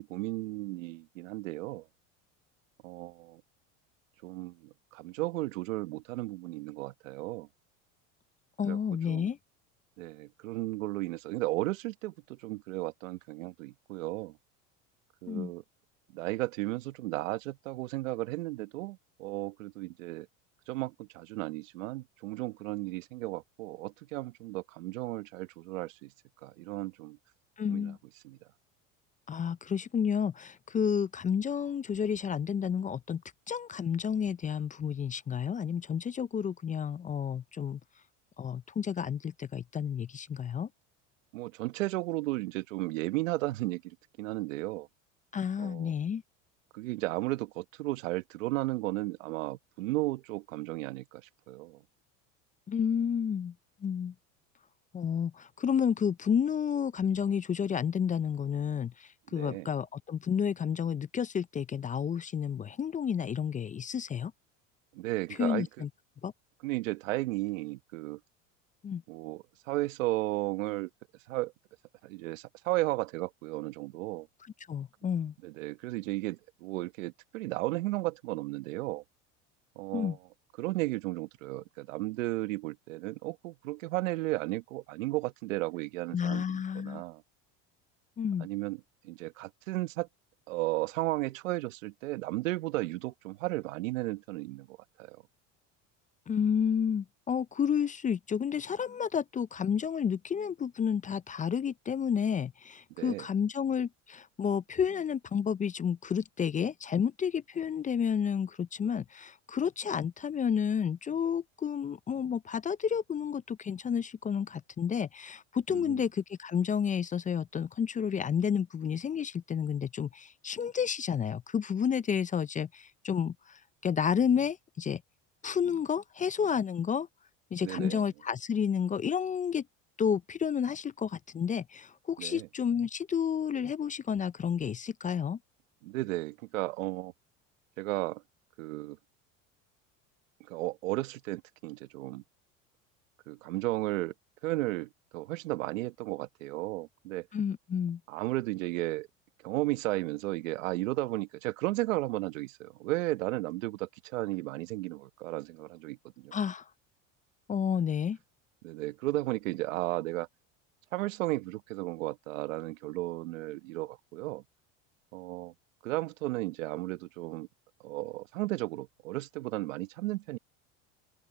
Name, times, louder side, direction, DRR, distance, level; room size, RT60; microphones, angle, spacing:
voice 1, 0.0-1.8 2.8-3.4 4.2-7.5 8.7-8.8 9.1-9.3 10.0-14.3 15.2-15.6 16.1-20.3 20.7-26.1 26.4-27.2 27.7-27.9 28.2-28.4 41.3-44.9 45.6-45.9 46.7-51.8 59.3-59.7 64.9-65.7 66.6-68.2 69.1-70.9 71.3-71.5 72.0-74.3 75.4-79.0 79.8-80.2 80.6-87.2 88.4-88.8 89.0-90.1 90.5-95.2 103.0-103.3 115.7-116.0 127.6-128.0 132.2-132.5 135.8-137.1 137.8-138.2 138.6-139.0 140.5-142.2 143.3-144.1 144.4-147.3 148.1-149.1 149.4-156.4 158.6-160.3 160.9-164.4 165.1-165.5 165.8-167.5 167.8-170.4, right 19 dB, 85° right, 1.2 m, -34 dB
voice 2, 8.6-9.4 15.3-15.5 27.6-28.0 29.3-33.2 33.5-37.8 38.4-40.7 45.3-46.2 52.7-53.5 53.8-54.1 54.9-64.3 65.4-65.9 66.2-66.3 68.8-69.0 74.7-75.3 79.9-80.2 86.1-87.0 88.2-88.5 96.3-125.0 125.4-127.1 127.5-129.6 130.0-135.4 147.3-148.0 156.3-156.6 157.5-158.2, left 7 dB, 20° left, 0.5 m, -31 dB
open air
supercardioid pair, 95°, 38 cm